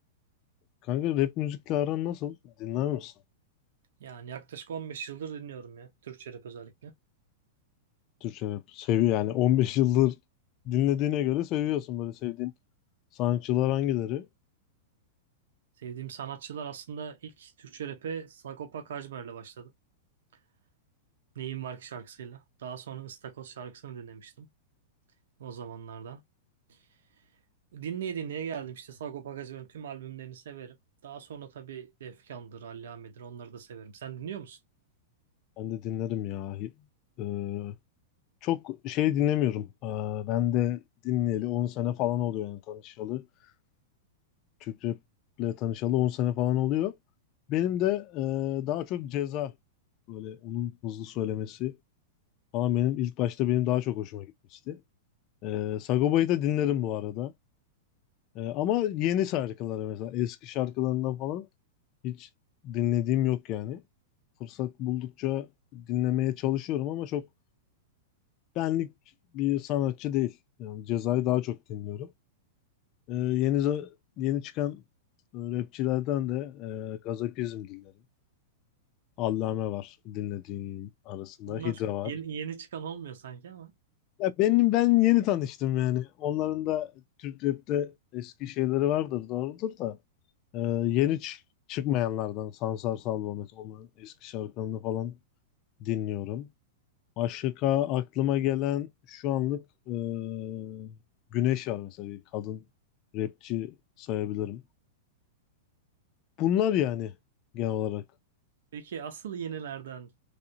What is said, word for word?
Kanka rap müzikle aran nasıl? Dinler misin? Yani yaklaşık on beş yıldır dinliyorum ya. Türkçe rap özellikle. Türkçe rap. Seviyor yani on beş yıldır dinlediğine göre seviyorsun böyle sevdiğin sanatçılar hangileri? Sevdiğim sanatçılar aslında ilk Türkçe rap'e Sagopa Kajmer'le başladım. Neyim Var Ki şarkısıyla. Daha sonra Istakoz şarkısını dinlemiştim. O zamanlardan. Dinleye dinleye geldim işte Sagopa Kajmer'in tüm albümlerini severim. Daha sonra tabii Efkan'dır, Allame'dir onları da severim. Sen dinliyor musun? Ben de dinlerim ya. Ee, çok şey dinlemiyorum. Ee, ben de dinleyeli on sene falan oluyor yani tanışalı. Türk rap'le tanışalı on sene falan oluyor. Benim de e, daha çok Ceza, böyle onun hızlı söylemesi falan benim ilk başta benim daha çok hoşuma gitmişti. Ee, Sagopa'yı da dinlerim bu arada. Ee, ama yeni şarkıları mesela eski şarkılarından falan hiç dinlediğim yok yani. Fırsat buldukça dinlemeye çalışıyorum ama çok benlik bir sanatçı değil. Yani Ceza'yı daha çok dinliyorum. Ee, yeni za- yeni çıkan e, rapçilerden de e, Gazapizm dinlerim. Allame var dinlediğim arasında. Bunlar Hidra var. yeni, yeni çıkan olmuyor sanki ama. Ya benim ben yeni tanıştım yani. Onların da Türk rapte eski şeyleri vardır, doğrudur da. Ee, yeni çı- çıkmayanlardan Sansar Salvo mesela onların eski şarkılarını falan dinliyorum. Başka aklıma gelen şu anlık ee, Güneş var mesela bir kadın rapçi sayabilirim. Bunlar yani genel olarak. Peki asıl yenilerden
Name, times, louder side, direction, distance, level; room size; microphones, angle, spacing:
voice 1, 0.9-3.1 8.2-10.2 10.7-12.5 13.2-14.3 35.6-36.7 37.2-37.7 38.4-43.2 44.6-45.0 45.4-46.9 47.5-49.5 50.1-51.8 52.5-54.3 54.5-54.8 55.4-57.3 58.4-61.5 62.0-62.3 62.6-63.8 64.4-67.3 68.6-68.9 69.3-70.3 70.6-72.1 73.1-74.8 75.3-77.9 79.2-82.1 84.2-86.9 87.2-90.0 90.5-91.4 91.7-95.1 95.8-96.5 97.2-100.9 101.3-102.6 103.1-104.6 106.4-107.1 107.5-108.0, left 13 dB, 35° left, 0.4 m, -29 dB
voice 2, 4.0-6.9 15.8-19.7 21.3-24.5 25.4-26.2 26.7-26.8 27.7-30.8 31.0-34.6 81.5-83.7 108.7-110.2, right 8 dB, 80° right, 0.9 m, -40 dB
3.2 x 2.7 x 2.7 m
supercardioid pair, 150°, 0 cm